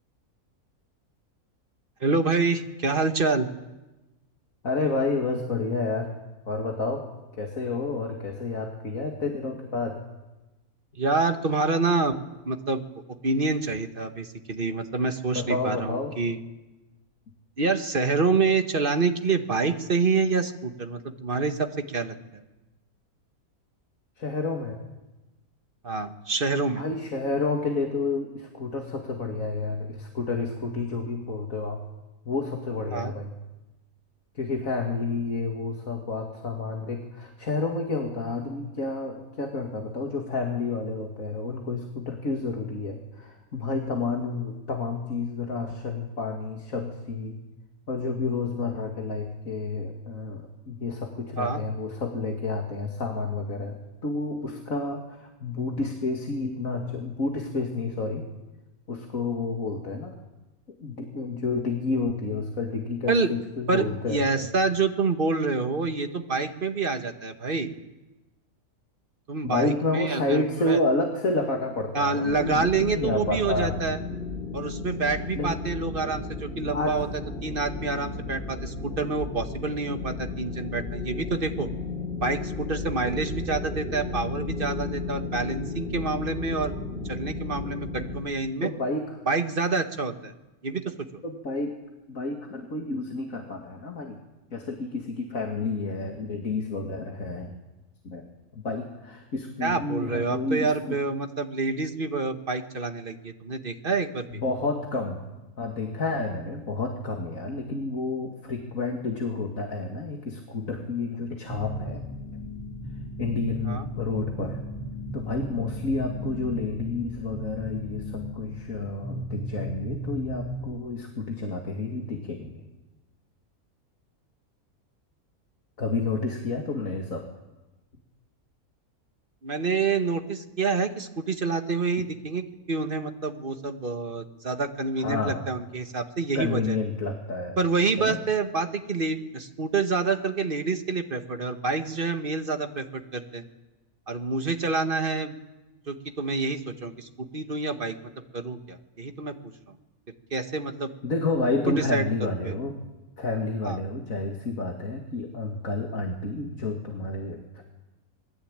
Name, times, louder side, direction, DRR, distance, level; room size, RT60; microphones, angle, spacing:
voice 1, 2.0-3.5 11.0-12.1 12.4-12.9 13.2-16.4 17.6-21.7 21.9-22.4 25.8-26.8 32.9-33.1 51.4-51.6 63.1-63.3 63.7-67.7 69.3-70.8 71.9-74.0 74.5-77.1 77.4-81.7 82.2-86.7 87.1-88.7 89.3-90.3 90.6-90.9 99.6-104.4 113.7-113.9 129.4-136.8 137.6-143.4 144.1-145.3 145.9-148.0 148.3-149.8 150.3-150.9 151.7-152.5 153.6-153.8, right 4 dB, 35° right, 7 dB, 1.7 m, -27 dB
voice 2, 4.6-6.1 6.5-7.0 7.4-10.0 15.3-16.1 24.2-24.8 26.7-31.8 32.3-33.3 34.3-47.4 47.9-58.3 58.9-60.1 60.8-64.5 69.4-73.7 75.4-75.6 76.7-77.0 88.6-89.1 91.2-91.7 92.1-94.2 94.5-97.5 98.0-98.3 98.5-101.0 104.3-105.2 105.6-112.0 113.2-114.6 115.1-122.6 125.8-127.3 135.0-135.5 136.3-137.6 138.0-138.2 151.0-152.8 153.2-157.6, left 3 dB, 60° left, 2 dB, 2.7 m, -30 dB
sound 1, 72.3-88.2, left 3 dB, 35° left, 8.1 m, -34 dB
sound 2, 111.5-120.8, equal, 10° left, 4.4 m, -36 dB
27.5 x 21.5 x 9.0 m, 1.1 s
omnidirectional pair, 1.6 m